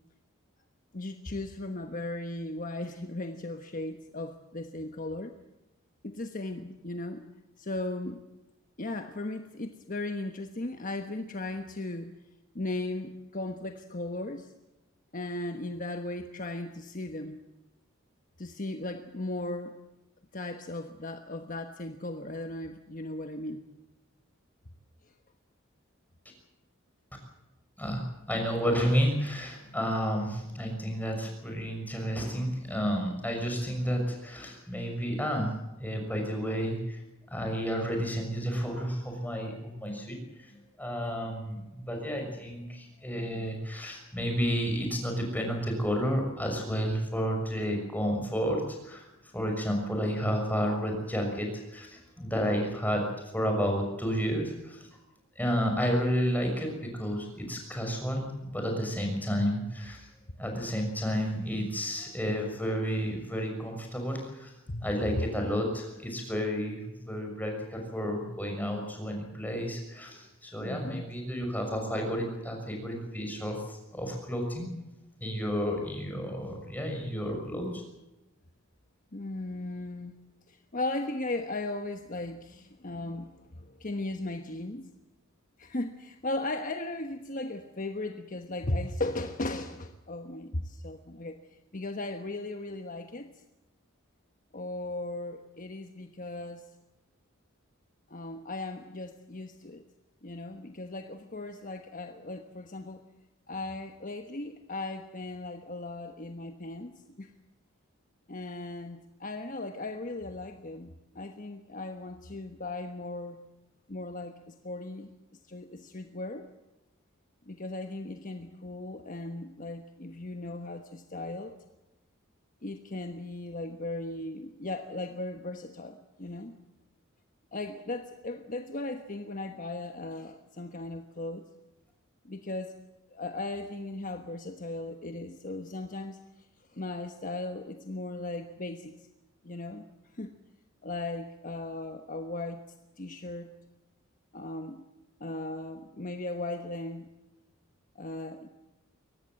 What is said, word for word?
you choose from a very wide range of shades of the same color, it's the same, you know. So yeah, for me it's, it's very interesting. I've been trying to name complex colors, and in that way trying to see them, to see like more types of that of that same color. I don't know if you know what I mean. Uh, I know what you mean. Um, I think that's pretty interesting. Um, I just think that maybe ah, uh, by the way, I already sent you the photo of my of my suite. Um, but yeah, I think uh, maybe it's not depend on the color as well for the comfort. For example, I have a red jacket that I've had for about two years. Uh, I really like it because it's casual, but at the same time, at the same time, it's uh, very very comfortable. I like it a lot. It's very very practical for going out to any place. So yeah, maybe do you have a favorite a favorite piece of of clothing in your in your yeah in your clothes? Hmm. Well, I think I, I always like um, can use my jeans. Well, I, I don't know if it's like a favorite because like I s- oh my cell phone, okay, because I really really like it, or it is because um, I am just used to it, you know. Because like of course like uh, like for example, I lately I've been like a lot in my pants, and I don't know, like I really like them. I think I want to buy more, more like sporty street streetwear, because I think it can be cool, and like if you know how to style it, it can be like very, yeah, like very versatile, you know. Like that's that's what I think when I buy uh, some kind of clothes, because I, I think in how versatile it is. So sometimes my style it's more like basics, you know, like uh, a white t-shirt, um, uh, maybe a white length uh,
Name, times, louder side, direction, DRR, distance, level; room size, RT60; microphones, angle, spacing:
voice 1, 0.9-5.3 6.0-7.2 7.6-8.2 8.8-12.1 12.5-14.5 15.1-17.4 18.4-19.7 20.3-23.7 64.7-65.3 70.6-71.1 79.1-80.2 80.5-84.9 85.6-93.3 94.5-96.7 98.1-99.8 100.2-103.0 103.5-107.3 108.3-113.4 113.9-115.1 115.5-116.5 117.5-121.6 122.6-126.6 127.5-131.4 132.2-132.7 133.1-136.2 136.7-138.9 139.4-139.8 140.1-140.3 140.8-142.6 143.0-143.5 144.3-144.8 145.2-147.1 147.9-148.5, left 2 dB, 40° left, 6 dB, 1.3 m, -37 dB
voice 2, 27.8-35.5 35.8-37.0 37.3-49.0 49.3-54.9 55.4-60.1 60.4-64.5 64.8-74.7 75.2-77.8, equal, 10° left, 2 dB, 6.2 m, -31 dB
23.5 x 18.0 x 7.8 m, 0.97 s
head